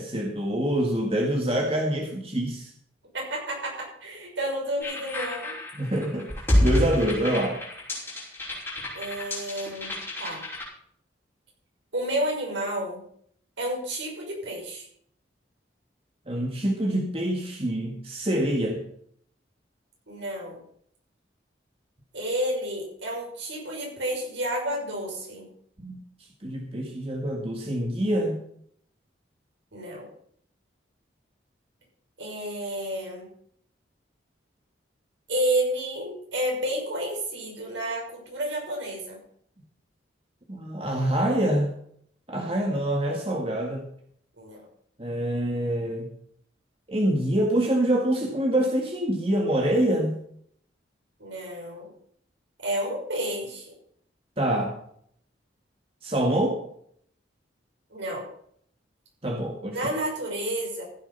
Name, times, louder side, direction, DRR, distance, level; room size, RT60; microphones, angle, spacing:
voice 1, 0.0-2.7 5.8-7.6 16.3-18.8 25.8-26.0 26.4-28.4 40.5-41.8 42.3-43.9 45.0-46.1 46.9-50.2 54.4-54.7 56.0-56.6 59.2-59.8, right 1 dB, 30° right, 1 dB, 1.8 m, -26 dB
voice 2, 3.1-5.6 8.9-9.9 10.2-10.4 11.9-13.0 13.6-14.9 20.1-20.6 22.1-25.4 29.7-30.1 32.2-33.3 35.3-39.2 44.4-44.6 51.2-51.9 52.6-53.7 57.9-58.2 59.7-60.8, right 1 dB, 80° right, -1 dB, 6.4 m, -30 dB
sound 1, 4.8-10.6, left 1 dB, 15° left, 5.8 m, -28 dB
15.0 x 8.8 x 5.7 m, 0.65 s
head